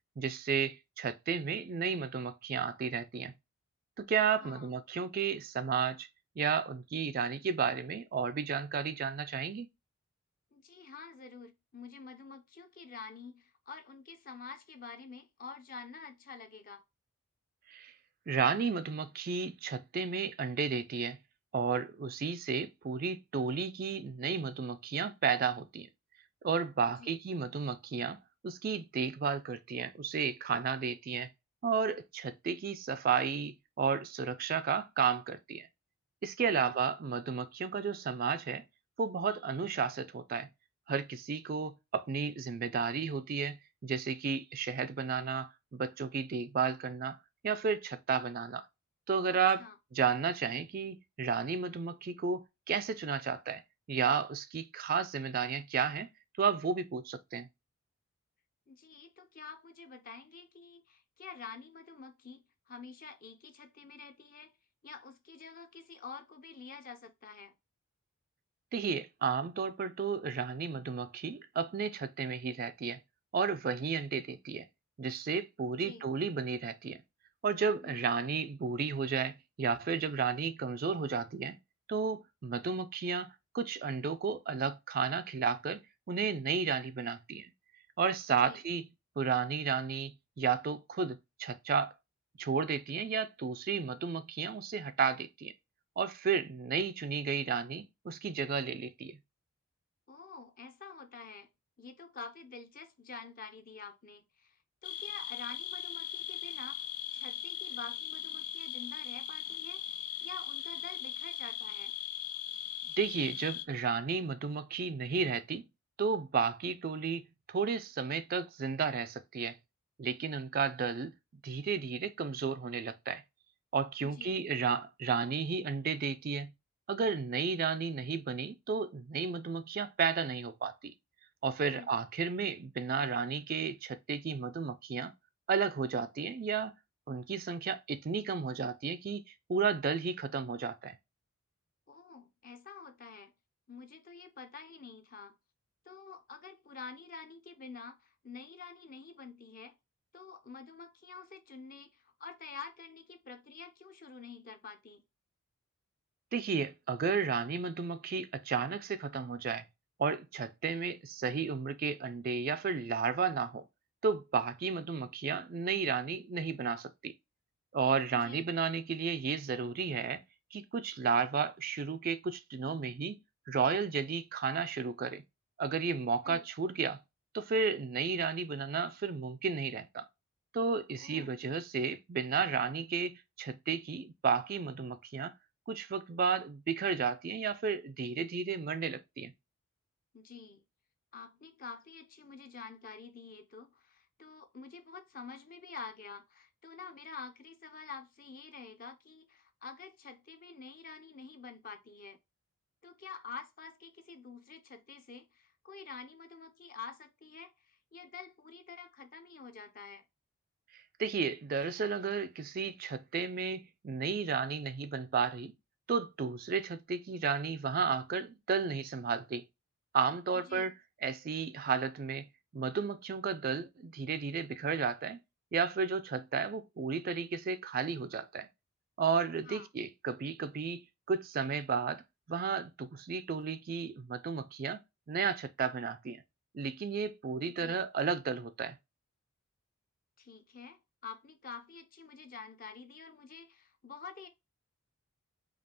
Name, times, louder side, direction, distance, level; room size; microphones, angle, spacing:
voice 1, 0.2-3.3 4.0-6.1 6.4-9.7 17.7-17.9 18.3-21.2 21.5-25.9 26.4-31.3 31.6-35.7 36.2-38.6 39.0-40.5 40.9-47.2 47.4-48.7 49.1-49.6 49.9-53.6 53.9-56.1 56.4-57.5 68.7-73.0 73.3-74.7 75.0-77.0 77.4-81.6 81.9-85.8 86.1-87.5 88.0-88.9 89.2-91.9 92.4-95.5 96.0-99.2 113.0-115.6 116.0-117.2 117.5-119.6 120.0-121.1 121.4-123.2 123.7-126.5 126.9-130.9 131.4-135.1 135.5-136.7 137.1-139.2 139.5-141.0 156.3-159.6 160.0-163.6 164.0-167.1 167.7-170.2 170.5-173.2 173.5-175.2 175.6-177.0 177.3-180.1 180.5-185.3 185.7-189.3 211.0-215.5 215.9-219.4 219.9-220.7 221.0-222.3 222.5-225.2 225.5-228.5 229.0-230.8 231.1-232.0 232.3-234.8 235.1-236.2 236.5-238.8, right 6 dB, 40° right, 0.3 m, -33 dB
voice 2, 4.4-4.7 10.5-16.8 26.8-27.2 36.5-36.8 49.3-49.8 58.7-64.5 64.8-67.5 75.8-76.1 77.8-78.0 88.4-88.6 100.1-101.5 101.8-111.9 124.0-124.4 131.6-131.9 141.9-143.3 143.7-145.3 145.8-149.7 150.1-155.0 168.1-168.4 176.2-176.5 181.0-181.4 190.1-190.6 191.1-202.2 202.8-210.0 220.3-220.7 229.4-229.7 237.5-237.8 240.2-244.3, left 5 dB, 40° left, 0.6 m, -48 dB
sound 1, 104.8-113.7, left 12 dB, 80° left, 0.6 m, -39 dB
5.2 x 2.3 x 2.9 m
head